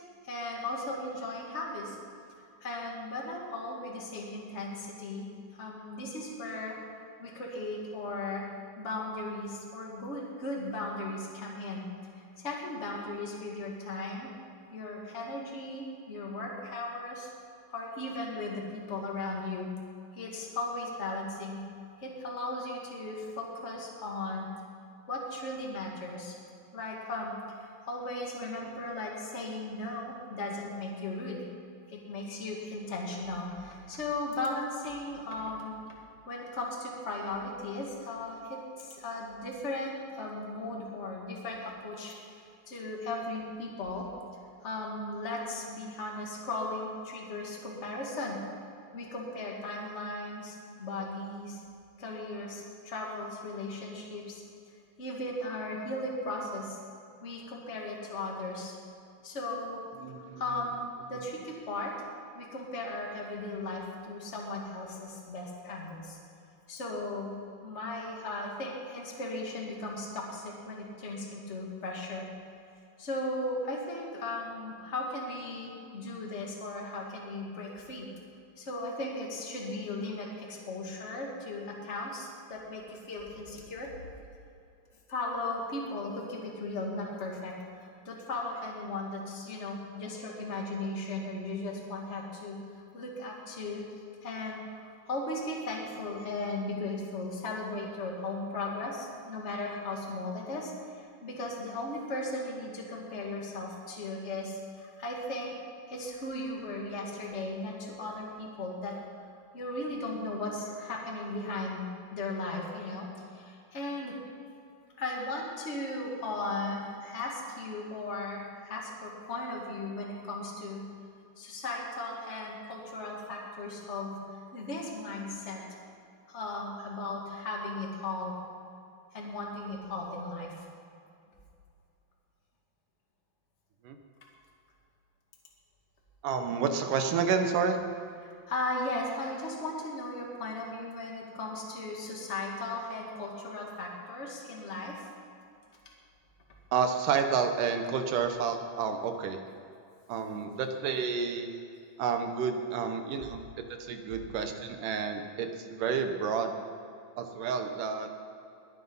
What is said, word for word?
and also enjoying habits. And but not all with the same intensity. Um, this is where we create or boundaries or good good boundaries come in. Setting boundaries with your time, your energy, your work hours, or even with the people around you. It's always balancing. It allows you to focus on what truly matters. Like um, always remember, like saying no doesn't make you rude. It makes you intentional. So balancing um, when it comes to priorities, uh, it's a different um, mood or different approach to every people. Um, let's be honest, scrolling triggers comparison. We compare timelines, bodies, careers, travels, relationships, even our healing process. We compare it to others. So um, the tricky part, we compare our everyday life to someone else's best angles. So my uh, I think inspiration becomes toxic when it turns into pressure. So I think um, how can we do this or how can we break free? So I think it should be limit exposure to accounts that make you feel insecure. Follow people who keep it real, not perfect. Don't follow anyone that's, you know, just your imagination or you just want have to look up to. And always be thankful and be grateful. Celebrate your own progress, no matter how small it is. Because the only person you need to compare yourself to is, I think, it's who you were yesterday, not to other people that you really don't know what's happening behind their life, you know. And I want to uh, ask you or ask your point of view when it comes to societal and cultural factors of this mindset um, about having it all and wanting it all in life. Um, what's the question again? Sorry. Uh, yes, I just want to know your point of view when it comes to societal and cultural factors in life. Uh, societal and cultural fact. Um, okay. Um, that's a um good um you know it- that's a good question, and it's very broad as well. That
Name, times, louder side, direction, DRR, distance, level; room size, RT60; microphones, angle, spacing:
voice 1, 0.2-2.0 2.6-5.3 5.5-6.8 7.2-8.4 8.7-11.8 12.4-14.3 14.7-17.3 17.7-19.7 20.1-21.6 22.0-24.5 25.1-26.3 26.7-27.4 27.6-31.4 31.9-35.8 36.2-42.1 42.7-44.1 44.6-48.4 48.9-51.6 52.0-54.4 55.0-56.8 57.2-58.8 59.2-59.8 60.4-62.1 62.3-66.2 66.7-72.2 73.0-78.1 78.6-83.9 85.1-93.8 94.2-105.5 105.9-109.0 109.5-114.1 115.0-120.8 121.4-124.2 124.5-125.8 126.3-128.3 129.1-130.7 138.2-145.0, left 2 dB, 25° left, -1 dB, 1.7 m, -37 dB
voice 2, 60.0-60.4 133.8-134.0 136.2-137.8 146.7-149.4 150.1-151.5 152.0-153.4 153.7-156.5 157.2-158.1, right 6 dB, 70° right, 7 dB, 2.2 m, -30 dB
21.5 x 9.7 x 5.5 m, 2.6 s
omnidirectional pair, 4.3 m